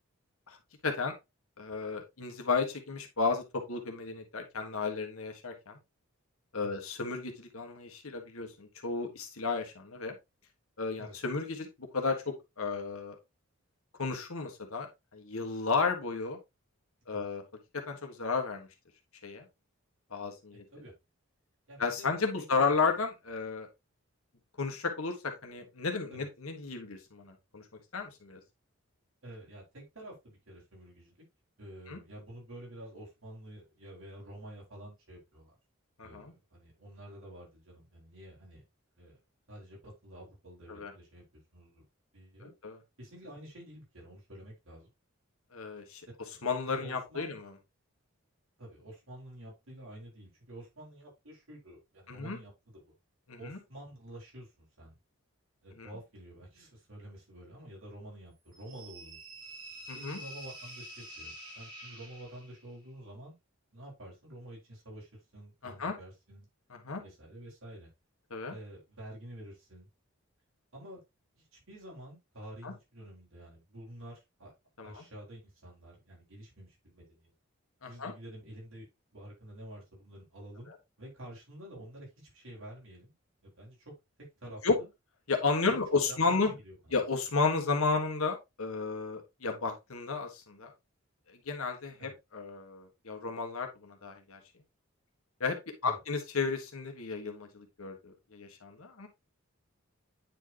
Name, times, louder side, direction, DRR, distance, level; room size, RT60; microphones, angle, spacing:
voice 1, 0.8-1.1 1.6-5.8 6.5-10.1 10.8-13.2 14.0-16.4 17.1-17.4 17.7-18.7 19.2-19.5 20.1-20.6 21.8-23.7 24.6-27.6 27.9-28.4 31.9-32.0 36.0-36.3 40.7-40.9 42.4-42.8 45.5-46.0 46.4-47.5 52.1-52.4 53.3-53.6 55.8-55.9 59.9-60.2 65.6-65.9 66.7-67.0 68.3-68.5 72.6-72.7 74.8-75.0 77.8-78.1 84.6-84.8 85.3-86.5 86.9-90.7 91.4-94.4 95.4-95.6 95.8-99.1, left 4 dB, 75° left, 4 dB, 1.5 m, -33 dB
voice 2, 20.5-20.9 21.7-22.7 26.2-26.3 29.2-31.2 31.6-35.5 36.0-38.6 39.0-39.2 39.5-41.8 42.1-42.5 43.0-44.9 46.7-47.4 48.6-52.9 53.4-55.0 55.6-59.2 59.9-63.3 63.7-66.5 67.0-67.9 68.5-69.9 70.7-71.0 71.4-74.5 74.8-77.3 77.9-78.9 79.1-80.7 81.0-83.1 83.4-83.9 84.4-84.9 85.7-87.0 92.0-92.1 95.8-96.0, right 1 dB, 70° right, -4 dB, 4.6 m, -49 dB
sound 1, 58.5-62.7, right 1 dB, 20° right, 1.9 m, -47 dB
9.1 x 4.6 x 2.9 m, 0.23 s
head